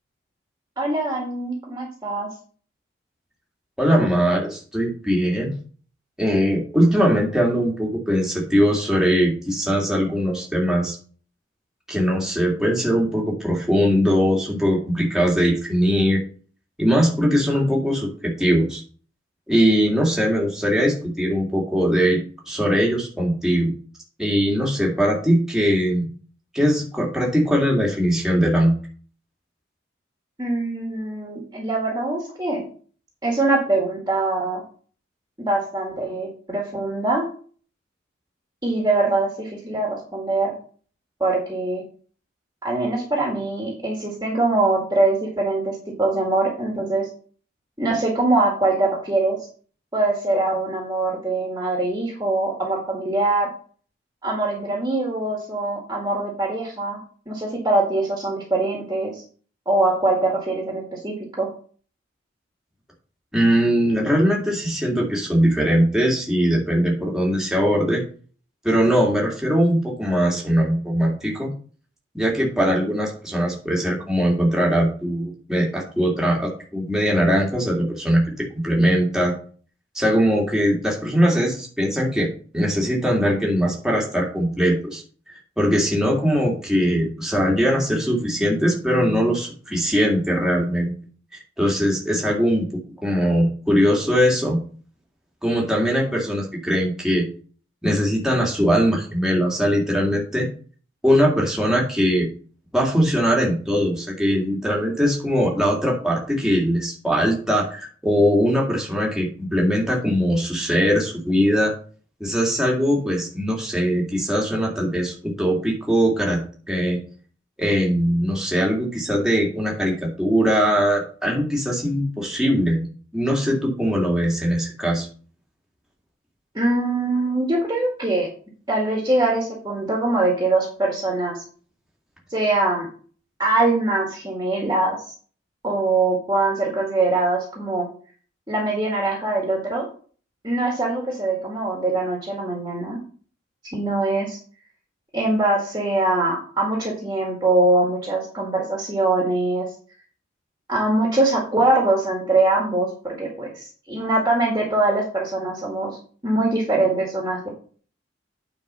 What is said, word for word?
Hola Dani, ¿cómo estás? Hola Mar, estoy bien. Eh, últimamente ando un poco pensativo sobre quizás algunos temas que no sé, pueden ser un poco profundos, un poco complicados de definir, y más porque son un poco subjetivos. Y no sé, me gustaría discutir un poco de, sobre ellos contigo. Y no sé, para ti, ¿qué, qué es, cu- para ti, ¿cuál es la definición del amor? Mm, la verdad es que es una pregunta bastante profunda y de verdad es difícil de responder porque al menos para mí existen como tres diferentes tipos de amor, entonces no sé cómo a cuál te refieres. Puede ser a un amor de madre e hijo, amor familiar, amor entre amigos o amor de pareja. No sé si para ti esos son diferentes o a cuál te refieres en específico. Mm, realmente sí siento que son diferentes y depende por dónde se aborde, pero no, me refiero un poco más a un amor romántico, ya que para algunas personas puede ser como encontrar a tu, me- a tu otra, a tu media naranja, o sea, la persona que te complementa. O sea, como que las personas a veces piensan que necesitan de alguien más para estar completos, porque si no, como que, o sea, llegan a ser suficientes, pero no lo suficiente realmente. Entonces, es algo un poco como curioso eso, como también hay personas que creen que necesitan a su alma gemela, o sea, literalmente una persona que va a funcionar en todo, o sea, que literalmente es como la otra parte que les falta o una persona que complementa como su ser, su vida. Eso es algo, pues, no sé, quizás suena tal vez utópico, cara- que, eh, no sé, algo quizás de una caricatura, algo quizás imposible. No sé tú cómo lo ves en ese caso. Mm, yo creo que tal vez llegar a ese punto como de que dos personas sean almas gemelas o puedan ser consideradas como la media naranja del otro, no es algo que se dé como de la noche a la mañana, sino es en base a, a mucho tiempo, a muchas conversaciones, a muchos acuerdos entre ambos, porque pues innatamente todas las personas somos muy diferentes unas de otras.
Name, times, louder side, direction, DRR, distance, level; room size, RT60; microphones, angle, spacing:
voice 1, 0.8-2.3 30.4-32.6 33.2-34.6 35.4-37.2 38.6-40.5 41.2-41.8 42.6-47.1 47.8-49.4 49.9-53.5 54.2-57.0 57.3-59.2 59.7-61.5 126.5-128.3 128.7-131.4 132.3-132.9 133.4-135.0 135.6-137.9 138.5-139.9 140.4-143.0 143.7-144.4 145.1-149.6 150.7-155.9 156.2-157.4, right 2 dB, 20° right, -2 dB, 2.0 m, -22 dB
voice 2, 3.8-5.5 6.2-11.0 11.9-16.2 16.8-18.8 19.5-22.2 22.5-23.7 24.2-26.1 26.5-28.7 63.3-68.0 68.6-71.5 72.1-79.3 79.9-85.0 85.6-90.9 91.6-92.7 93.0-94.6 95.4-97.2 97.8-100.5 101.0-102.3 102.7-111.7 112.2-116.4 116.7-117.0 117.6-122.9 123.1-125.1, equal, 5° right, -2 dB, 2.2 m, -21 dB
9.3 x 4.7 x 5.4 m, 0.43 s
head